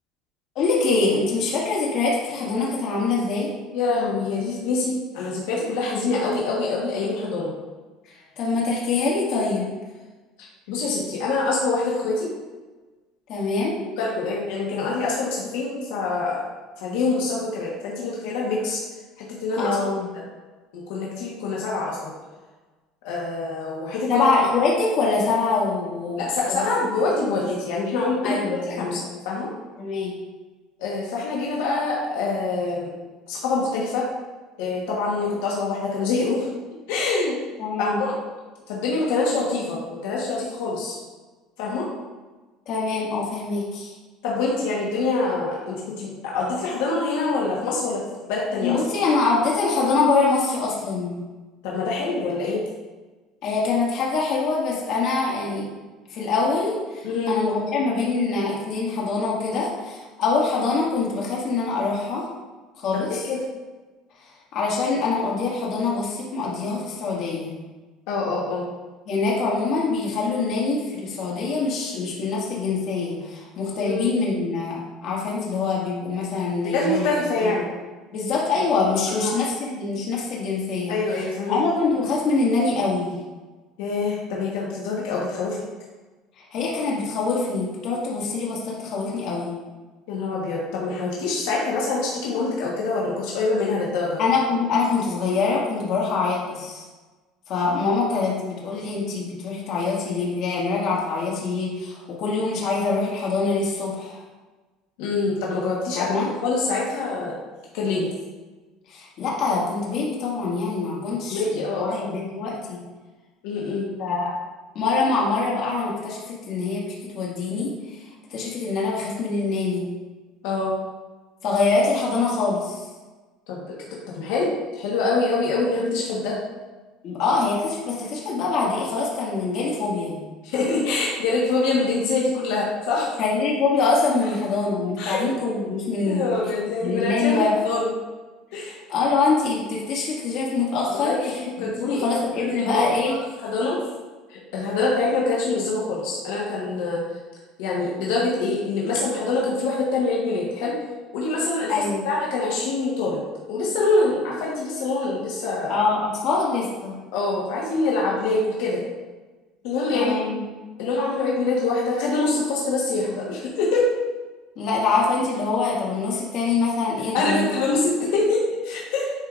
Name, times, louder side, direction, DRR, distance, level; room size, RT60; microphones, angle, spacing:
voice 1, 0.6-3.5 8.4-9.7 13.3-13.7 19.6-20.1 24.1-26.6 28.2-29.0 29.8-30.1 37.6-38.0 42.7-43.9 48.6-51.2 53.4-55.7 56.1-62.3 62.8-63.2 64.5-67.5 69.1-77.1 77.4-77.5 78.1-83.1 86.5-89.5 94.2-96.9 97.5-104.2 106.0-106.3 108.9-112.8 114.0-114.3 114.8-116.8 117.1-118.0 118.3-119.9 121.4-122.8 127.0-130.2 133.2-136.4 136.8-137.6 138.6-143.2 151.7-152.0 155.7-156.9 159.9-160.4 164.6-167.4, left 4 dB, 50° left, -3 dB, 1.9 m, -24 dB
voice 2, 3.7-7.5 10.4-12.3 13.8-16.4 16.8-18.8 19.2-19.8 20.7-22.1 23.0-24.2 26.2-29.5 30.8-32.9 33.3-34.1 34.6-36.5 36.9-37.4 37.8-38.1 38.7-41.0 41.6-41.9 44.2-48.0 48.3-48.8 51.6-52.6 57.0-57.3 62.9-63.4 68.1-68.6 73.8-74.1 76.6-77.7 79.1-79.3 80.9-81.6 83.8-85.6 90.1-94.2 105.0-107.3 107.7-108.1 111.3-112.1 113.4-113.9 120.4-120.7 123.5-126.4 130.4-133.1 135.0-135.2 136.0-137.9 138.5-138.8 140.9-142.1 142.7-143.1 143.4-143.8 144.3-147.0 147.6-150.7 151.1-153.2 153.5-155.8 157.1-158.8 159.6-160.2 160.8-163.9 167.1-169.1, left 3 dB, 85° left, -4 dB, 1.3 m, -25 dB
10.0 x 4.6 x 2.5 m, 1.3 s
cardioid pair, 145°, 0 cm